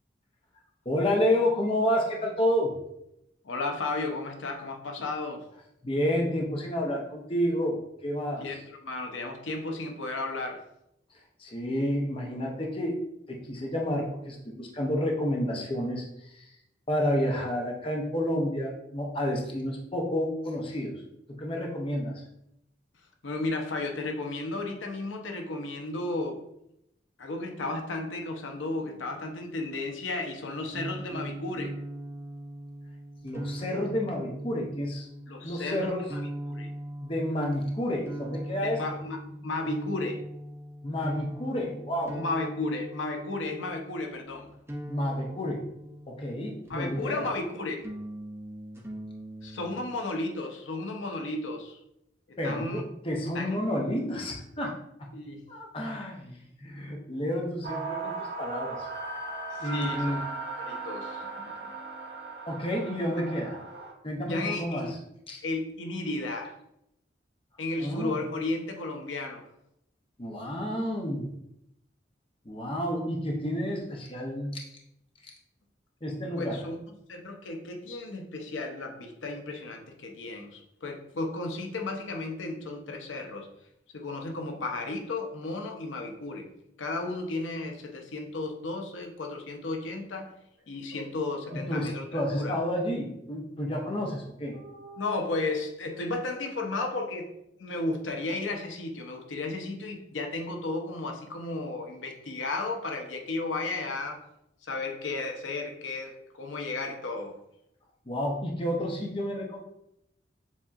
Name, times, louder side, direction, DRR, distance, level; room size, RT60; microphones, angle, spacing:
voice 1, 0.8-2.7 5.8-8.4 11.1-12.9 13.3-16.5 16.9-21.0 21.3-22.2 33.2-35.1 35.4-36.0 37.0-38.8 40.8-42.2 44.9-45.6 46.1-47.3 52.4-55.1 55.5-58.9 59.6-60.4 62.5-63.6 64.0-65.0 65.3-65.4 67.8-68.2 70.2-71.3 72.4-74.6 76.0-76.6 91.7-94.6 108.1-109.6, equal, 30° left, 0 dB, 0.7 m, -30 dB
voice 2, 3.4-5.5 8.4-10.6 23.2-26.4 27.2-31.7 35.3-36.2 36.5-36.7 38.6-40.2 42.0-44.5 46.7-47.9 49.4-51.8 52.4-52.8 53.3-53.6 55.1-55.4 59.5-60.2 60.6-61.7 64.3-64.9 65.4-66.6 67.6-69.5 76.4-76.8 77.1-83.5 83.9-86.5 86.8-90.3 90.7-92.6 95.0-97.3 97.6-104.2 104.6-107.4, left 2 dB, 90° left, 3 dB, 0.7 m, -34 dB
sound 1, 30.7-47.0 47.8-49.8, right 1 dB, 15° right, 0.6 m, -40 dB
ambienta-soundtrack travelizer-bollywoodtocome, 57.6-63.9, right 3 dB, 55° right, 0.6 m, -37 dB
sound 2, 90.6-90.7 90.9-91.1 91.5-91.8 94.5-95.6, left 1 dB, 85° right, 1.2 m, -46 dB
7.0 x 2.7 x 2.4 m, 0.79 s
head